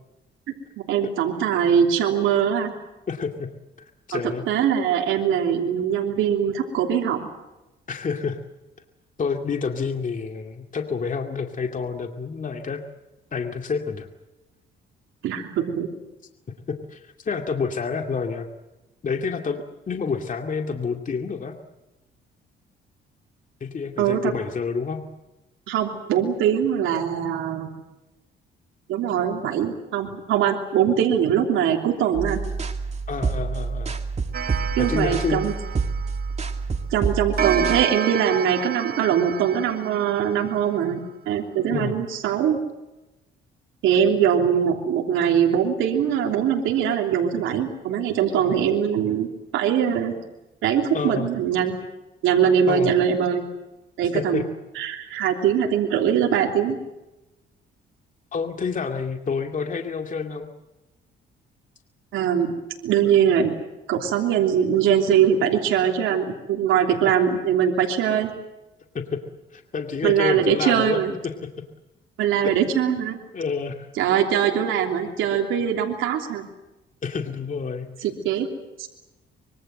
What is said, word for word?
Em tổng tài trong mơ á. Còn thực Chán. tế là em là nhân viên thấp cổ bé học. Tôi đi tập gym thì thấp cổ bé học được thay to đấm lại các anh các sếp là được. Thế là tập buổi sáng à rồi nhỉ? Đấy thế là tập, nhưng mà buổi sáng mà em tập bốn tiếng được á. Thế thì em phải dậy Ừ, từ tập bảy giờ đúng không? không bốn tiếng là đúng rồi, bảy không không anh, bốn tiếng là những lúc mà cuối tuần á anh. À, à, à, à. Chứ Nói chung là về thường. trong trong trong tuần thế em đi làm ngày có năm à, lộn, một tuần có năm ờ, năm hôm mà à, từ thứ hai đến Ừ. sáu, thì em dùng một một ngày bốn tiếng, ờ, bốn năm tiếng gì đó là em dùng thứ bảy, còn mấy ngày trong tuần thì em phải ờ, ráng thúc mình Ờ. nhanh, nhanh lên em ơi, nhanh lên em Ờ. ơi, để cái tầm hai tiếng, hai tiếng rưỡi tới ba tiếng. Ờ, thế dạo này tối có hay đi đâu chơi không? À, đương nhiên là cuộc sống Gen, Gen Z thì phải đi chơi chứ anh, ngoài việc làm thì mình phải chơi, Thậm chí là mình chơi làm ở là chỗ để làm chơi nữa. mà, mình làm là để chơi mà. Ờ, Trời ơi, chơi chỗ làm mà chơi với đóng task mà, đúng rồi. xịt chết.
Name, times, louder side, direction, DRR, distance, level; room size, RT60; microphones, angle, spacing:
voice 1, 0.9-2.7 4.1-7.3 15.2-15.9 24.0-24.3 25.7-27.7 28.9-32.4 34.8-35.5 36.9-41.0 41.3-42.6 43.8-49.3 49.5-50.1 50.6-51.8 52.2-53.4 54.0-54.4 54.7-56.8 62.1-62.5 62.8-63.5 63.9-68.3 70.0-71.1 72.2-73.2 74.0-76.5 78.0-78.5 78.8-78.9, right 8 dB, 85° right, 1 dB, 3.2 m, -22 dB
voice 2, 3.1-3.5 4.1-4.4 7.9-8.4 9.2-12.8 13.3-14.1 16.7-18.5 19.0-19.6 19.9-21.5 23.6-25.1 33.1-34.0 34.8-35.4 41.7-42.0 50.9-51.3 52.7-52.9 54.0-54.4 55.1-55.2 58.3-60.5 68.9-69.2 69.5-71.2 72.4-72.5 73.3-73.9 77.0-77.9, left 5 dB, 40° left, 4 dB, 2.5 m, -28 dB
sound 1, 32.1-37.8, right 4 dB, 35° right, 2.3 m, -28 dB
Clock, 34.3-36.6 37.4-40.8, right 8 dB, 50° right, 1.6 m, -30 dB
25.0 x 23.5 x 7.8 m, 1.0 s
cardioid pair, 90°, 20 cm